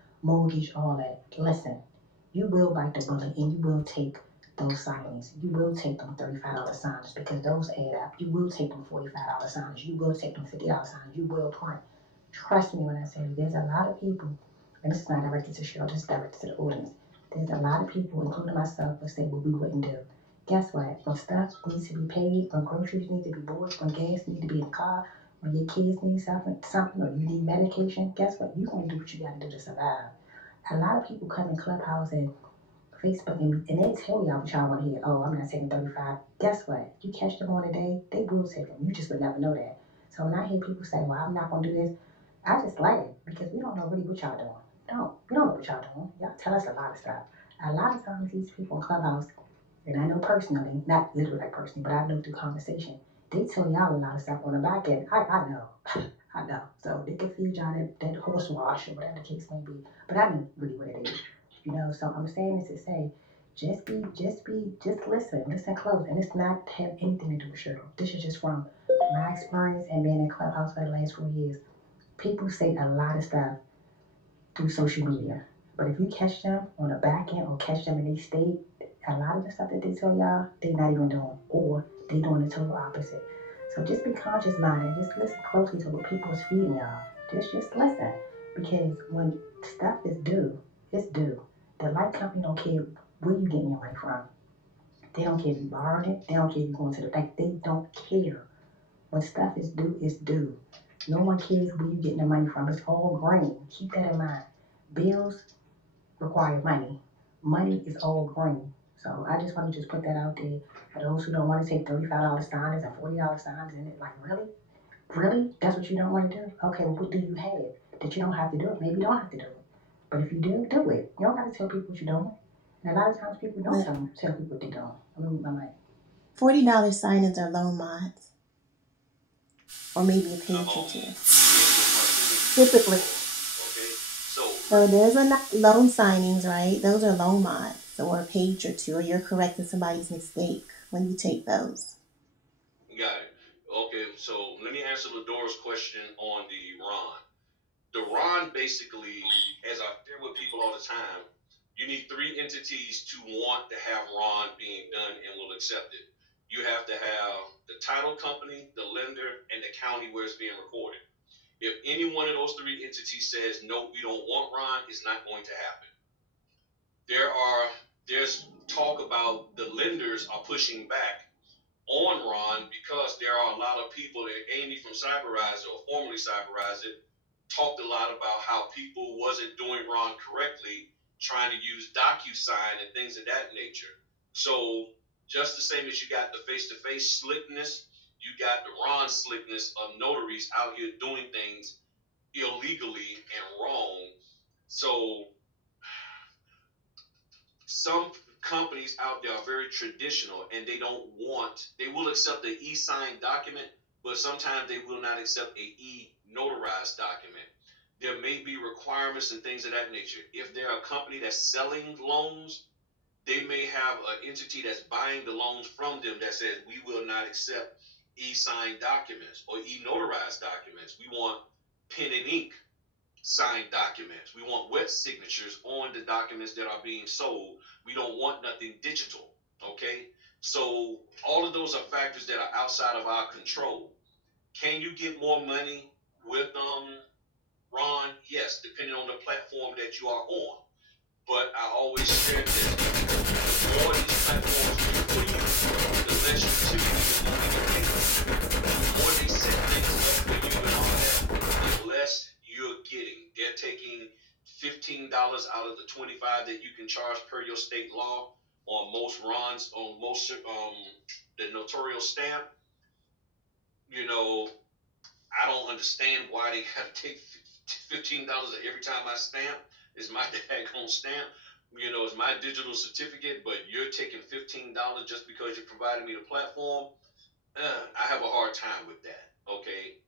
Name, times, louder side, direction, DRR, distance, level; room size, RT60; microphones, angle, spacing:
voice 1, 0.2-1.8 2.3-4.1 4.6-11.8 12.3-14.3 14.8-16.9 17.3-20.0 20.5-32.3 32.9-39.7 40.1-41.9 42.4-44.6 44.9-47.2 47.6-49.2 49.8-53.0 53.3-59.8 60.1-61.1 61.6-63.1 63.6-68.6 69.1-71.5 72.2-73.5 74.5-75.4 75.8-78.6 79.0-81.8 82.1-87.0 87.3-88.1 88.5-89.4 89.6-90.5 90.9-91.4 91.8-92.9 93.2-94.2 95.1-98.4 99.1-100.5 101.1-104.4 104.9-105.3 106.2-106.9 107.4-108.7 109.0-110.6 110.9-114.5 115.1-117.7 118.0-119.6 120.1-122.3 122.8-125.7, equal, 40° right, -4 dB, 1.3 m, -29 dB
voice 2, 68.9-69.5 123.7-123.8 126.4-128.1 130.0-130.7 132.6-133.0 134.7-137.7 138.0-140.6 140.9-141.9 149.2-149.5 150.4-150.5, right 1 dB, 15° right, 3 dB, 0.3 m, -23 dB
Wind instrument woodwind instrument, 81.3-85.7 86.0-90.5, left 1 dB, 75° left, 0.9 m, -41 dB
sound 1, 129.7-138.0, right 4 dB, 60° right, 0.9 m, -27 dB
voice 3, 130.5-132.6 132.9-133.2 133.6-133.9 134.3-134.8 142.9-147.2 147.9-149.3 149.6-151.2 151.8-156.0 156.5-157.5 157.8-161.0 161.6-165.7 167.1-167.8 168.1-171.1 171.9-176.9 177.5-180.8 181.2-183.9 184.3-184.8 185.3-187.8 188.2-191.7 192.3-194.1 194.7-195.2 195.8-196.3 197.7-198.1 198.4-203.6 204.0-207.4 208.0-212.6 213.3-221.4 221.9-222.6 223.2-229.3 229.6-230.0 230.4-233.9 234.5-235.8 236.2-237.0 237.7-240.6 241.3-242.7 243.4-245.5 246.0-248.0 248.8-251.2 251.6-254.0 254.5-258.2 258.7-262.4 263.9-264.5 265.3-267.4 267.7-269.6 269.9-276.8 277.5-279.9, right 2 dB, 85° right, -4 dB, 1.5 m, -32 dB
sound 2, 242.0-251.8, left 2 dB, 45° left, 0.7 m, -26 dB
2.8 x 2.5 x 2.3 m, 0.31 s
head